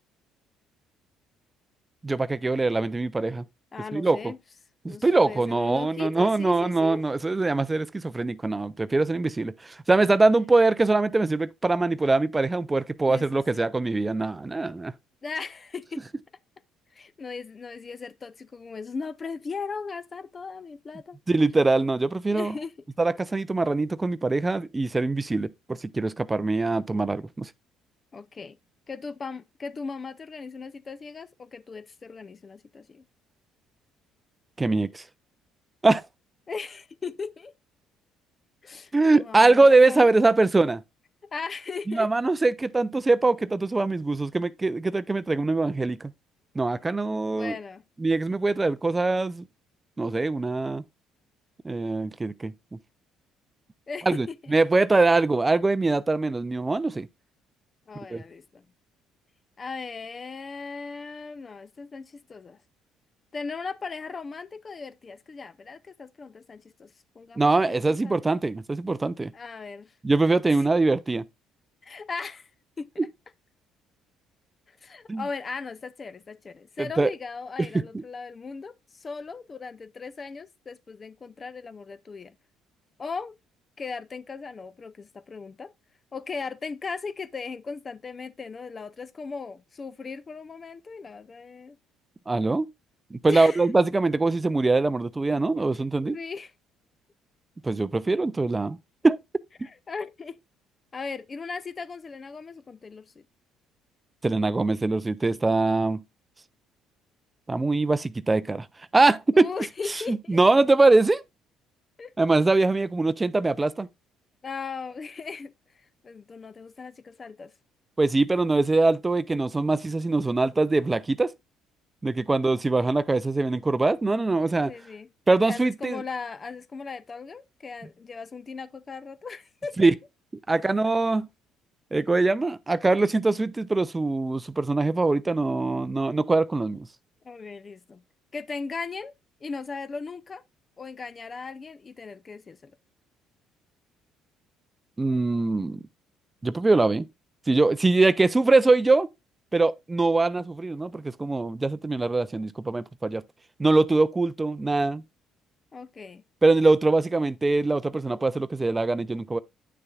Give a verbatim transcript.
¿Yo para qué quiero leer la mente de mi pareja? Ah, Estoy no sé. loco. Pues, no Estoy sé, puede loco. ser muy No, no, loquito. no, Sí, no, sí, no, sí. no. Eso se llama ser esquizofrénico. No, prefiero ser invisible. O sea, me estás dando un poder que solamente me sirve para manipular a mi pareja, un poder que puedo hacer lo que sea con mi vida. No, no, no. No, es, no decía ser tóxico como esos. No, prefiero gastar toda mi plata. Sí, literal, no. Yo prefiero estar acá sanito marranito con mi pareja y ser invisible por si quiero escaparme a tomar algo. No sé. Ok. ¿Que tu, pam- que tu mamá te organice una cita a ciegas o que tu ex te organice una cita a ciegas? Que mi ex. Tu mamá Algo debe saber tampoco. esa persona. Ah, Mi mamá no sé qué tanto sepa o qué tanto sepa mis gustos. ¿Qué, me, qué, qué tal que me traiga una evangélica? No, acá no. bueno, Mi ex me puede traer cosas, no sé, una. Eh, ¿qué, qué? Algo. Me puede traer algo, algo de mi edad al menos. Mi mamá no sé. ah, bueno, listo. A ver, no, estas están chistosas. Tener una pareja romántica o divertida. Es que ya, ¿verdad que estas preguntas están chistosas? Pongamos No, esa es parejitas a... importante, esa es importante. A ver. Yo prefiero tener una divertida. A ver, ah, no, está chévere, está chévere. Ser Ente- obligado a ir al otro lado del mundo solo durante tres años después de encontrar el amor de tu vida. O quedarte en casa, no, pero ¿qué es esta pregunta? O quedarte en casa y que te dejen constantemente, ¿no? La otra es como sufrir por un momento y la otra es... ¿Aló? Pues la otra es básicamente como si se muriera el amor de tu vida, ¿no? ¿No eso entendí? Sí. Pues yo prefiero entonces la. A ver, ir a una cita con Selena Gómez o con Taylor Swift. Selena Gómez de los siete está, está muy basiquita de cara. ¡Ah! Uy. ¿No, no te parece? Además, esa vieja mide como un ochenta, me aplasta. No, pues, ¿tú no te gustan las chicas altas? Pues sí, pero no ese alto de que no son macizas, sino son altas de flaquitas. De que cuando si bajan la cabeza se ven encorvadas. No, no, no. O sea, Sí, sí. Que perdón, haces Sweet. como te- la, haces como la de Tall Girl, que a- llevas un tinaco a cada rato. Sí. Acá no. eh, ¿Cómo se llama? Acá lo siento a Sweet, pero su, su personaje favorito no, no, no cuadra con los míos. Ok, listo. Que te engañen y no saberlo nunca, o engañar a alguien y tener que decírselo. Mm, yo prefiero la B. Si yo, si el que sufre soy yo, pero no van a sufrir, ¿no? Porque es como, ya se terminó la relación, discúlpame por fallarte. No lo tuve oculto, nada. Ok. Pero en el otro, básicamente, la otra persona puede hacer lo que se dé la gana y yo nunca voy.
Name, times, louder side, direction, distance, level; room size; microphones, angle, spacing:
voice 1, 2.0-3.4 3.9-4.2 4.8-14.9 21.3-22.5 23.0-27.5 34.6-35.0 35.8-36.0 38.9-40.8 41.9-46.1 46.6-47.6 48.0-49.4 50.0-50.8 51.6-52.5 54.1-57.1 58.1-58.2 67.4-69.3 70.0-71.2 73.0-73.1 75.1-75.2 76.8-77.1 77.6-77.7 92.3-92.7 93.1-96.2 97.6-98.8 99.0-99.2 104.2-106.0 107.5-108.7 108.9-109.5 109.9-111.2 112.2-113.9 118.0-121.3 122.0-124.7 125.3-126.0 129.8-129.9 130.5-131.3 131.9-136.9 145.0-145.8 146.4-147.1 147.5-149.1 149.5-153.2 153.6-155.0 156.4-159.4, right 3 dB, 20° right, 0.4 m, -23 dB
voice 2, 3.7-4.4 4.9-7.0 13.1-13.3 13.5-13.7 15.2-16.0 16.9-21.2 22.3-22.7 28.1-28.6 28.9-33.0 36.5-37.5 38.6-38.9 39.2-40.1 41.2-42.1 47.3-47.8 53.9-54.5 54.9-55.0 57.9-58.6 59.6-62.6 63.3-68.2 69.3-69.9 71.8-72.5 72.8-73.1 74.7-82.3 83.0-83.4 83.8-85.7 86.1-91.8 93.3-93.7 96.0-96.5 99.6-100.4 100.9-103.2 109.3-110.4 112.0-112.1 114.4-117.5 122.5-122.6 124.7-125.1 125.5-129.8 130.8-130.9 137.2-138.0 138.3-139.1 139.4-140.4 140.8-142.7 155.7-156.2, left 4 dB, 35° left, 0.5 m, -38 dB
8.6 x 6.7 x 2.3 m
supercardioid pair, 65°, 0 cm